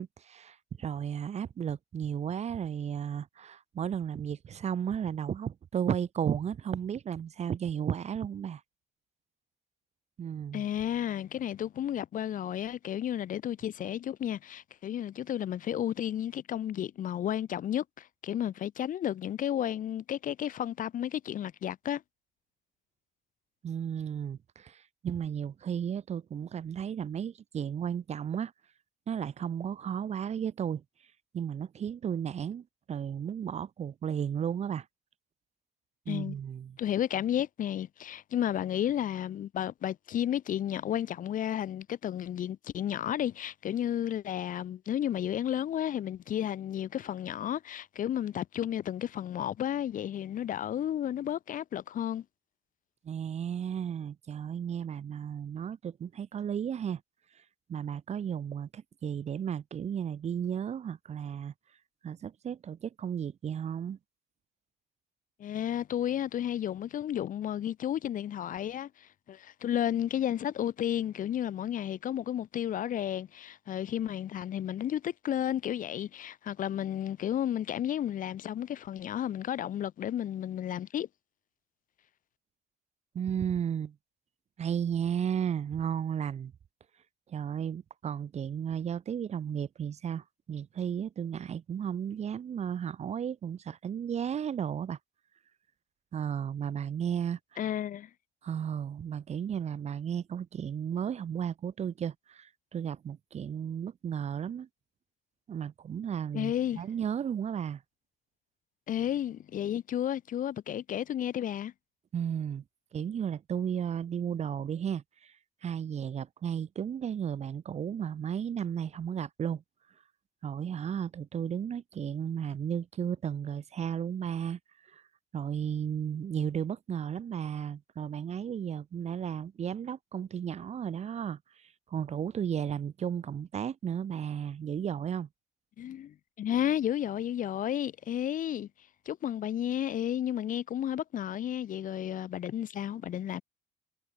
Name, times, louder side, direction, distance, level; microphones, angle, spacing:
voice 1, 0.0-8.6 10.2-10.7 23.6-28.5 29.1-30.8 31.3-34.8 36.1-36.8 53.0-57.0 57.7-61.5 62.0-64.0 83.1-83.9 84.6-86.5 87.3-95.0 96.1-97.6 98.4-104.7 105.5-107.8 112.1-112.6 112.9-115.3 115.6-119.6 120.4-124.6 124.9-125.0 125.3-131.4 131.9-135.3, right 8 dB, 40° right, 1.0 m, -34 dB
voice 2, 10.5-22.0 36.1-36.4 36.8-52.2 65.4-81.1 97.6-98.1 106.3-106.9 108.9-111.7 135.8-138.7 139.1-143.4, left 10 dB, 50° left, 1.1 m, -32 dB
cardioid pair, 110°, 17 cm